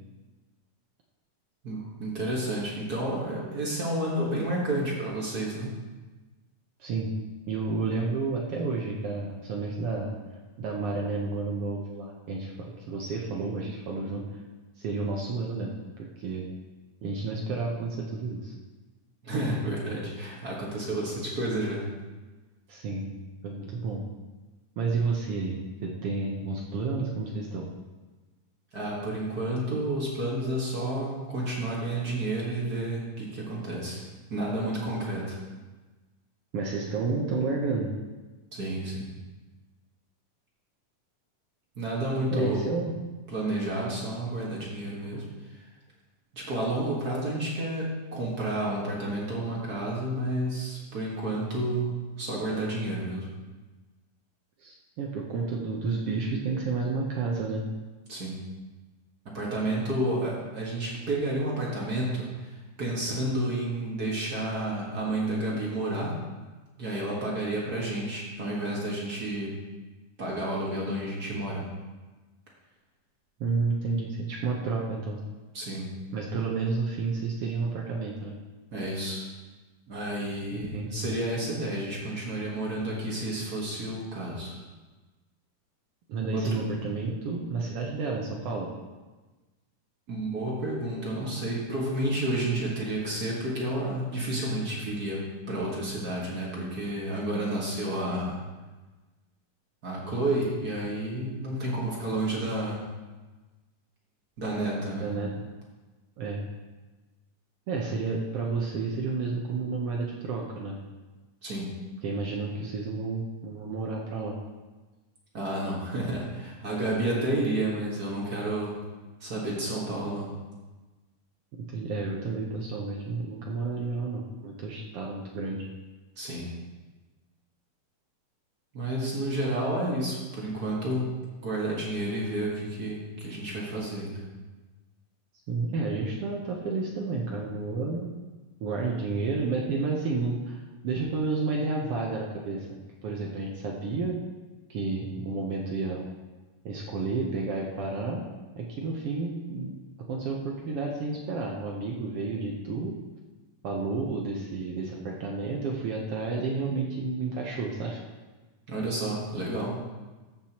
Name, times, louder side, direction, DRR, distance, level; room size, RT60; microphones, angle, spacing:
voice 1, 1.6-5.7 19.2-21.8 28.7-34.0 34.3-35.4 38.5-39.1 41.8-42.7 43.3-45.2 45.5-45.6 46.3-51.9 52.2-53.3 58.1-58.4 59.2-66.2 66.8-69.5 70.2-71.6 75.5-75.9 78.7-79.2 79.9-84.6 86.3-86.6 90.1-95.2 95.5-98.4 99.8-102.8 104.4-105.1 111.4-111.7 115.3-118.8 119.2-120.3 126.2-126.5 128.7-131.0 131.4-134.2 158.7-159.7, right 1 dB, 40° right, -4 dB, 1.5 m, -30 dB
voice 2, 6.8-7.1 7.5-10.1 10.6-14.3 14.8-16.5 17.0-18.5 22.7-23.1 23.4-24.1 24.8-27.7 36.5-37.9 42.3-43.0 54.6-57.7 73.4-75.2 76.1-78.4 80.5-81.0 86.1-88.7 105.0-105.3 106.2-106.5 107.7-110.8 112.0-114.4 121.7-125.7 135.5-138.1 138.6-142.7 143.0-144.2 144.7-146.0 146.6-148.3 148.5-149.7 150.1-152.9 153.6-158.0, right 3 dB, 75° right, -1 dB, 1.4 m, -31 dB
13.5 x 7.4 x 2.9 m, 1.2 s
omnidirectional pair, 3.7 m